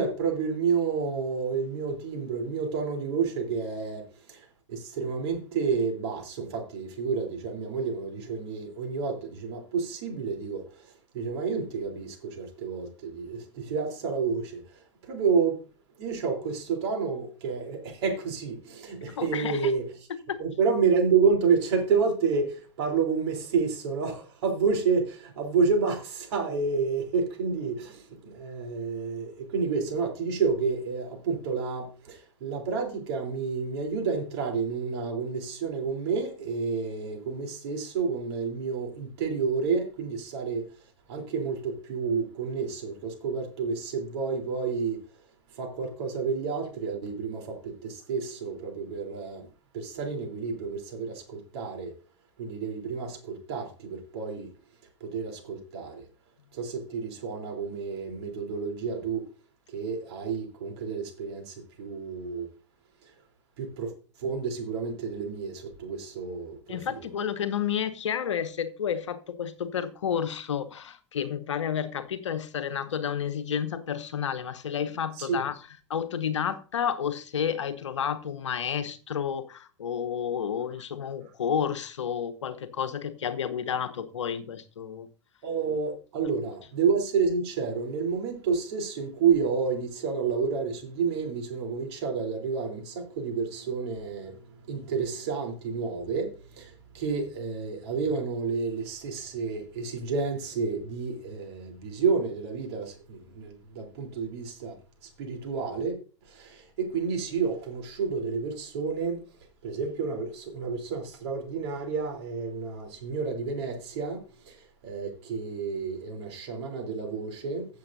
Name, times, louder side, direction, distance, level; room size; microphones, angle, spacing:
voice 1, 0.0-15.6 16.0-19.8 20.4-40.7 41.1-45.0 45.5-49.5 49.7-51.9 52.4-54.5 55.0-56.1 56.5-59.2 59.7-62.5 63.0-63.1 63.6-63.9 64.2-67.1 75.2-75.4 85.4-109.2 109.6-117.7, right 5 dB, 60° right, 3.5 m, -30 dB
voice 2, 19.2-19.6 20.3-20.4 66.7-75.5 75.9-85.1, left 8 dB, 70° left, 1.0 m, -31 dB
15.5 x 7.5 x 2.6 m
figure-of-eight pair, 90°, 16 cm